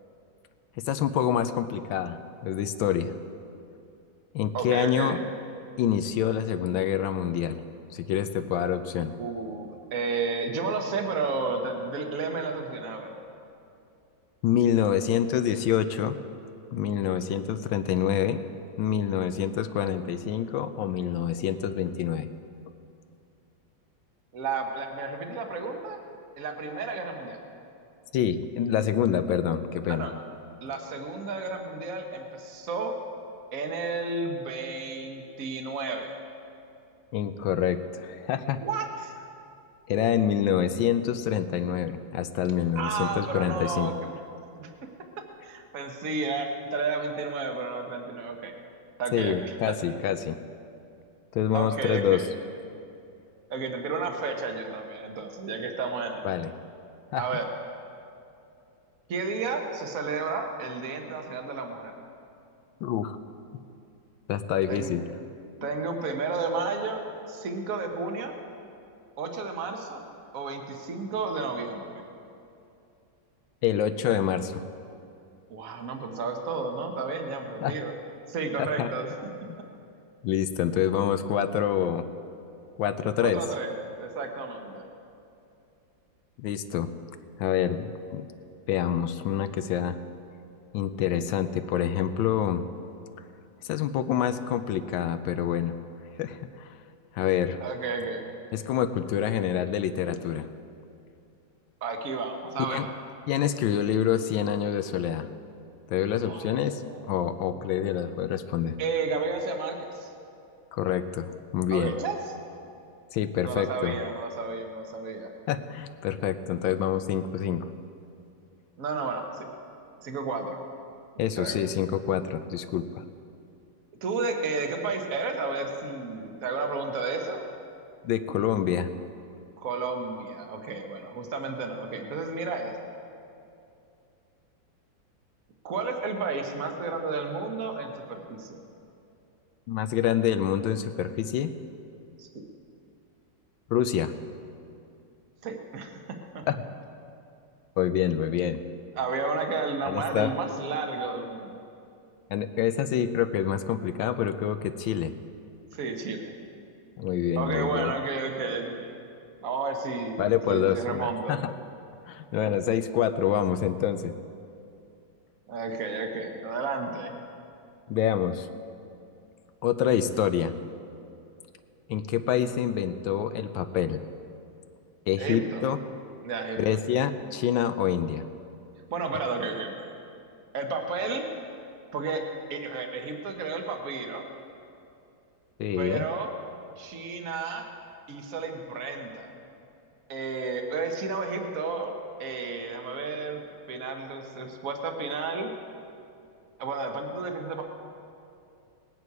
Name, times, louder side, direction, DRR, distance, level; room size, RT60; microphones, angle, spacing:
voice 1, 0.9-3.1 4.3-5.2 5.8-7.6 7.9-9.1 14.4-16.2 16.7-18.4 18.8-22.3 28.1-30.1 37.1-38.6 39.9-43.9 49.1-50.4 51.3-52.2 56.2-56.5 57.1-57.3 62.8-63.2 64.3-65.0 73.6-74.6 77.6-77.7 78.6-78.9 80.2-82.0 82.8-83.4 86.4-86.9 87.4-88.3 88.7-90.0 90.7-92.6 93.7-95.8 96.2-96.7 97.1-97.6 98.5-100.5 102.7-102.9 103.3-105.3 105.9-106.8 107.1-108.8 110.7-112.0 113.1-113.9 115.5-117.7 121.2-123.0 128.0-128.9 139.7-141.5 143.7-144.1 146.5-146.6 147.8-148.6 149.9-150.3 152.3-155.1 157.0-157.9 160.2-161.4 162.1-164.1 167.9-168.5 169.6-170.6 171.9-174.0 175.1-175.8 176.6-178.3 185.6-186.1, left 10 dB, 90° left, 11 dB, 1.4 m, -27 dB
voice 2, 4.5-5.2 9.0-13.1 24.3-26.0 26.4-27.4 29.9-30.1 30.6-32.9 33.5-36.1 38.6-39.1 42.7-44.1 44.6-44.7 45.4-48.5 49.0-49.7 51.5-52.3 53.5-56.3 57.2-57.5 59.1-61.9 64.7-64.9 65.6-68.3 69.2-70.0 70.3-72.0 75.5-77.9 78.3-79.1 83.2-84.8 97.6-98.2 101.8-102.9 106.3-107.3 107.5-107.6 108.8-110.1 111.7-112.2 113.4-115.3 118.8-119.4 120.0-120.6 121.4-121.6 124.0-127.4 129.6-132.9 135.6-138.6 142.2-142.4 145.4-146.0 146.3-146.4 149.0-151.6 155.7-156.3 157.4-158.9 159.4-161.4 165.5-167.1 175.2-175.6 176.2-176.8 178.9-180.0 180.5-181.3 181.9-182.2 182.5-184.2 185.7-186.3 186.8-187.6 188.1-189.3 190.1-191.9 192.2-193.4 193.7-195.5 196.6-197.6, right 4 dB, 50° right, 4 dB, 1.4 m, -32 dB
19.0 x 9.5 x 4.8 m, 2.6 s
omnidirectional pair, 2.1 m